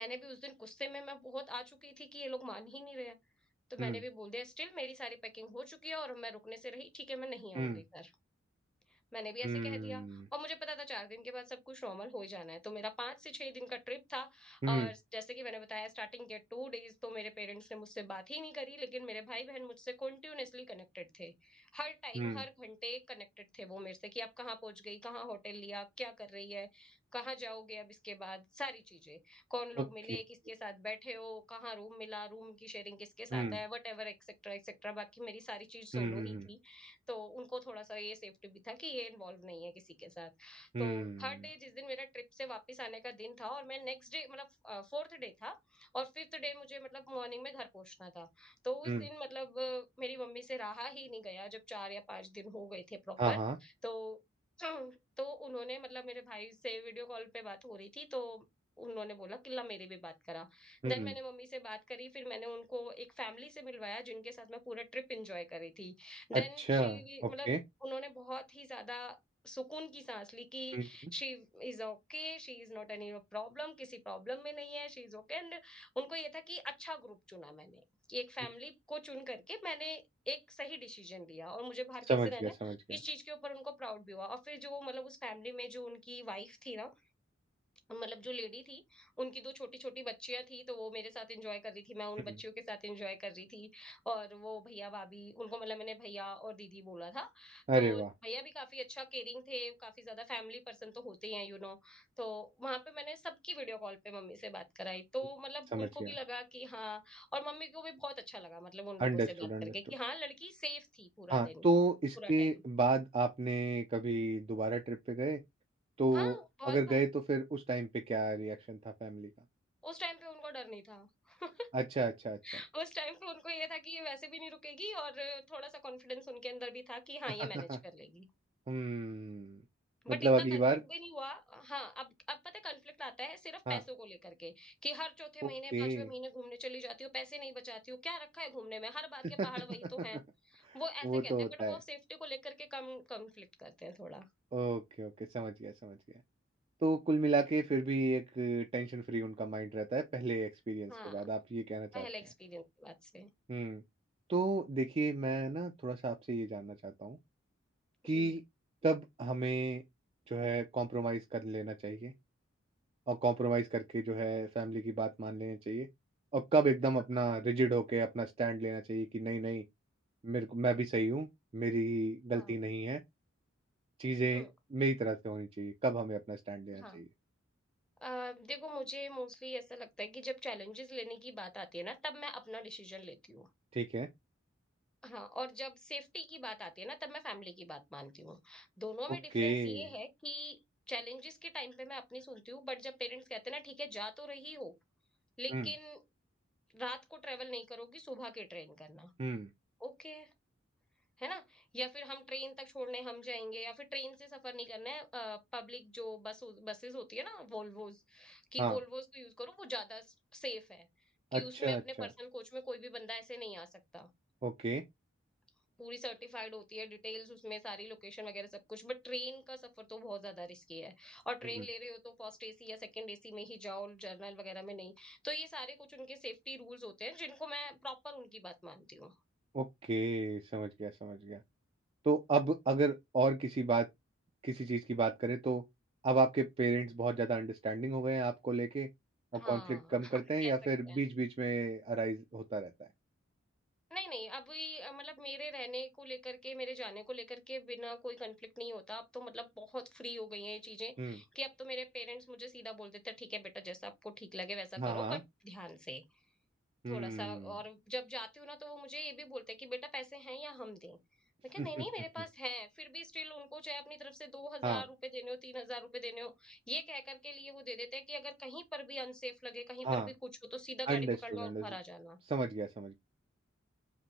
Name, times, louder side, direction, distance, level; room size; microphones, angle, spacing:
voice 1, 0.0-3.2 3.7-8.1 8.9-53.4 53.8-54.2 54.6-58.5 58.8-67.5 67.8-69.2 69.4-77.8 78.1-86.9 87.9-111.7 112.2-112.6 116.1-117.0 119.8-121.7 122.4-128.3 130.0-130.6 130.9-140.2 140.5-144.3 150.9-151.2 151.9-153.3 158.0-158.3 172.3-172.5 174.3-174.5 176.7-177.0 178.0-183.5 185.0-190.6 190.9-194.8 195.4-196.0 196.7-199.1 199.8-200.3 201.2-210.1 210.3-210.9 211.3-213.7 213.9-214.1 215.8-229.1 239.3-240.5 240.9-241.0 243.9-256.0 256.9-261.0 261.4-272.2, equal, 5° left, 0.7 m, -44 dB
voice 2, 9.4-10.2 14.6-14.9 22.2-22.4 33.3-33.6 35.9-36.5 40.7-41.2 48.8-49.0 53.2-53.6 60.8-61.1 66.3-67.6 70.7-70.8 82.1-82.8 97.7-98.1 105.7-106.1 109.0-109.7 111.3-115.4 116.0-116.4 116.7-119.3 121.7-122.4 127.7-127.8 128.7-129.6 130.1-130.8 133.7-133.8 135.7-136.1 139.4-139.5 140.6-140.8 141.0-141.8 144.5-146.0 146.8-152.1 153.5-153.8 154.3-157.2 158.0-158.4 158.8-159.8 160.3-162.1 163.1-165.9 166.3-169.6 170.2-171.3 171.5-173.0 174.0-177.1 183.7-184.1 189.3-189.9 195.5-195.7 199.2-199.5 208.6-208.8 211.3-212.1 214.4-214.8 229.5-231.4 232.0-233.9 234.4-235.6 236.0-238.9 239.3-242.9 251.0-251.2 254.8-255.2 256.8-257.5 261.6-261.7 264.6-264.8 269.8-270.1 270.9-271.7 272.3-273.0, right 3 dB, 30° right, 0.4 m, -33 dB
5.1 x 2.6 x 3.0 m
head